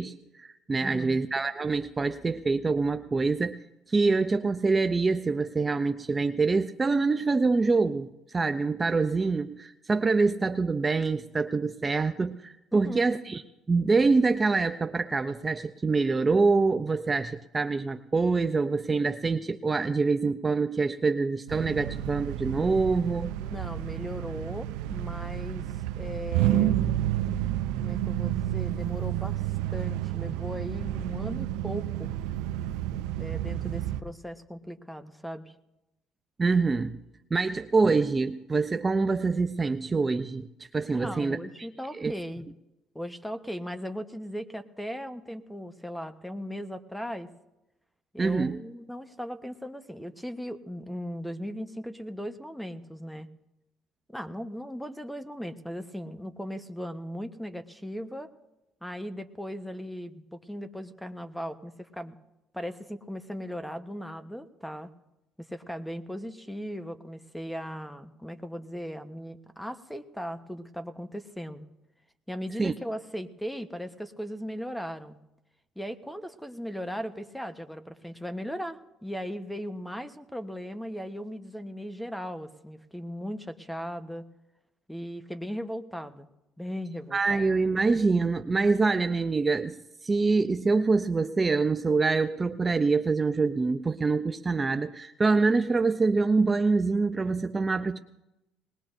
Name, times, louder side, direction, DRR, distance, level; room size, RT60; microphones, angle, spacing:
voice 1, 0.0-3.6 3.9-13.4 13.7-23.3 36.4-37.0 37.3-40.5 40.7-41.4 41.9-42.1 48.2-48.6 72.6-72.7 87.1-98.0, right 4 dB, 25° right, 9 dB, 0.5 m, -25 dB
voice 2, 0.8-1.2 12.7-13.1 23.4-25.7 25.9-26.8 27.8-29.4 29.7-32.1 33.2-35.5 40.9-42.5 42.9-47.3 48.1-53.3 54.1-58.3 58.8-62.2 62.5-64.9 65.5-71.7 72.3-75.2 75.8-84.2 84.9-86.3 86.6-87.4, equal, 5° left, 9 dB, 1.1 m, -38 dB
sound 1, 21.5-34.0, right 13 dB, 85° right, 0.6 m, -30 dB
20.5 x 20.0 x 2.7 m, 0.94 s
supercardioid pair, 80°, 0 cm